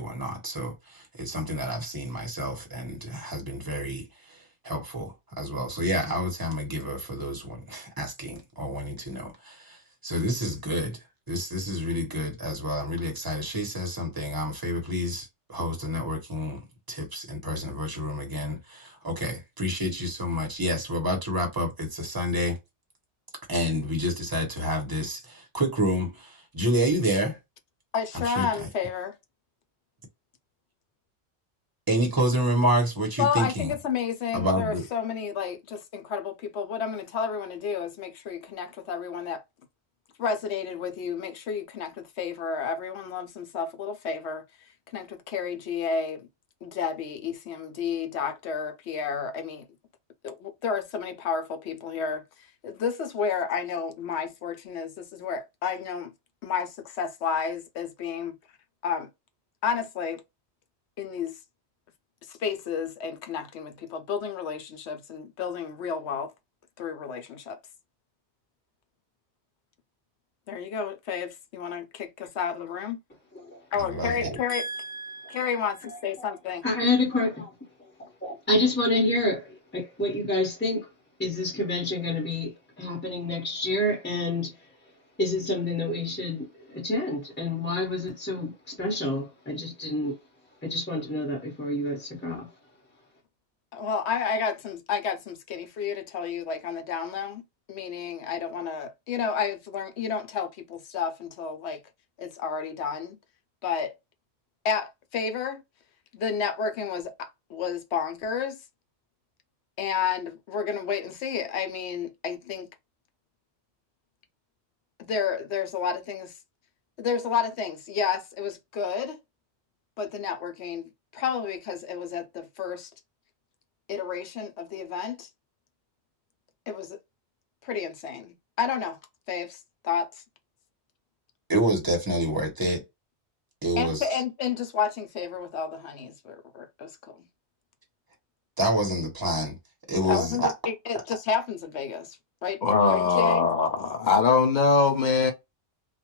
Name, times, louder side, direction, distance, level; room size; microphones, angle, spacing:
voice 1, 0.0-11.0 11.3-22.6 23.5-27.4 28.1-28.7 31.9-33.7 34.3-34.8 73.8-75.5 131.5-132.8 133.6-134.2 138.6-139.6 139.9-140.5, equal, 20° right, 1.0 m, -29 dB
voice 2, 27.9-29.1 33.2-39.4 40.2-44.4 44.9-46.3 46.6-49.6 50.2-52.2 52.6-56.1 56.4-58.4 58.8-59.1 59.6-60.2 61.0-61.3 62.3-66.3 66.8-67.6 70.5-73.0 73.7-74.7 75.3-76.6 93.7-97.4 97.7-101.8 102.2-103.2 103.6-103.9 104.6-105.6 106.1-108.6 109.8-112.7 115.0-116.3 117.0-119.2 120.0-122.9 123.9-125.3 126.7-127.0 127.6-129.0 129.3-130.1 133.8-137.1 140.1-142.2 142.4-142.6 142.9-143.5, left 6 dB, 75° left, 0.9 m, -31 dB
voice 3, 75.8-76.4 76.6-77.5 78.0-80.9 81.2-84.5 85.2-90.2 90.6-92.5, left 2 dB, 10° left, 1.1 m, -28 dB
voice 4, 142.6-145.3, left 4 dB, 55° left, 0.5 m, -21 dB
2.4 x 2.3 x 2.9 m
omnidirectional pair, 1.2 m